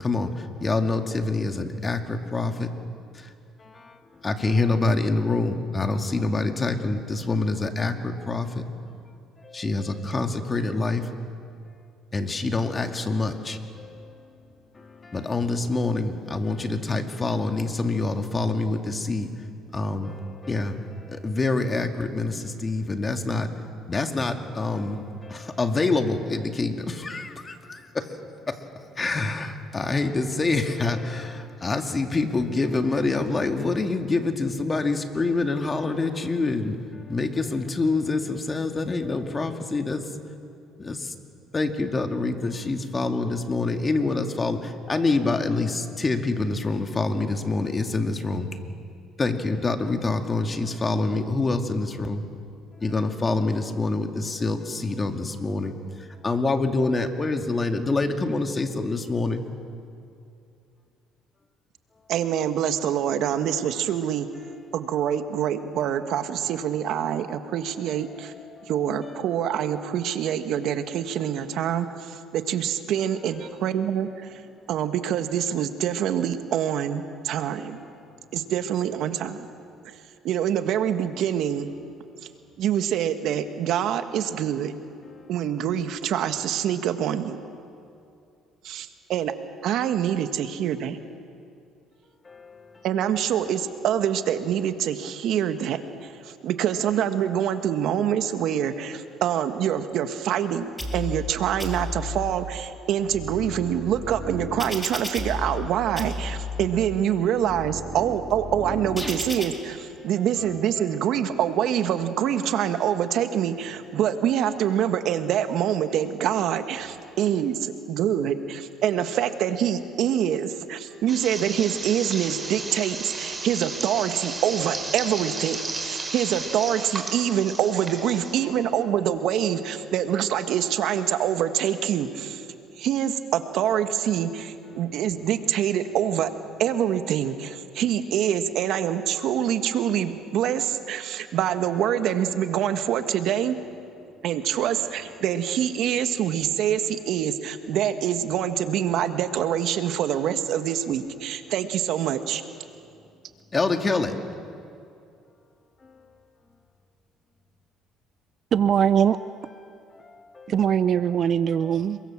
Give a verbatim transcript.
Come on. Y'all know Tiffany is an accurate prophet. I can't hear nobody in the room. I don't see nobody typing. This woman is an accurate prophet. She has a consecrated life, and she don't ask for much. But on this morning, I want you to type follow. I need some of you all to follow me with this seed. Um, yeah, very accurate, Minister Steve, and that's not that's not um, available in the kingdom. I hate to say it. I, I see people giving money. I'm like, what are you giving to? Somebody screaming and hollering at you and making some tunes and some sounds? That ain't no prophecy. That's that's. Thank you, Doctor Retha. She's following this morning. Anyone that's following, I need about at least ten people in this room to follow me this morning. It's in this room. Thank you, Doctor Retha Hawthorne. She's following me. Who else in this room? You're gonna follow me this morning with this silk seed on this morning. Um, while we're doing that, where is Delana? Delana, come on and say something this morning. Amen. Bless the Lord. Um, this was truly a great, great word, Prophet Tiffany. I appreciate your pour. I appreciate your dedication and your time that you spend in prayer, um, because this was definitely on time. It's definitely on time. You know, in the very beginning, you said that God is good when grief tries to sneak up on you. And I needed to hear that. And I'm sure it's others that needed to hear that, because sometimes we're going through moments where um, you're you're fighting and you're trying not to fall into grief, and you look up and you're crying, you're trying to figure out why, and then you realize, oh, oh, oh, I know what this is. This is this is grief, a wave of grief trying to overtake me. But we have to remember in that moment that God is good, and the fact that He is, you said that His isness dictates His authority over everything. His authority even over the grief, even over the wave that looks like it's trying to overtake you. His authority is dictated over everything. He is, and I am truly, truly blessed by the word that has been going forth today. And trust that He is who He says He is. That is going to be my declaration for the rest of this week. Thank you so much. Elder Kelly. Good morning. Good morning, everyone in the room.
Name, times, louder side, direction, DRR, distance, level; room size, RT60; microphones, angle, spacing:
voice 1, 0.6-2.7 4.2-8.5 9.5-11.0 12.1-13.9 15.1-19.3 19.7-20.1 20.4-20.8 21.2-23.5 23.9-28.0 29.0-36.7 37.1-40.0 40.8-41.0 41.5-44.6 44.9-48.5 49.2-52.2 52.8-55.7 56.2-59.4 73.4-73.5 153.5-154.1 160.4-160.5, left 3 dB, 25° left, 5 dB, 2.4 m, -26 dB
voice 2, 62.1-64.3 64.7-68.3 68.7-74.3 74.7-77.8 78.3-79.5 79.8-79.9 80.2-81.7 82.6-84.7 85.3-87.4 88.6-89.3 89.6-91.0 92.8-132.4 132.8-136.3 136.6-143.6 144.2-152.4, right 9 dB, 70° right, 9 dB, 1.5 m, -25 dB
sound 1, 100.8-101.3 101.6-102.3 102.9-105.7 106.0-106.7 107.3-109.5, left 2 dB, 10° left, 4.2 m, -33 dB
sound 2, 121.1-128.4, right 3 dB, 25° right, 4.9 m, -34 dB
voice 3, 158.5-159.2 160.5-162.0, right 8 dB, 50° right, 14 dB, 0.6 m, -21 dB
27.5 x 23.5 x 7.4 m, 2.5 s
supercardioid pair, 85°, 0 cm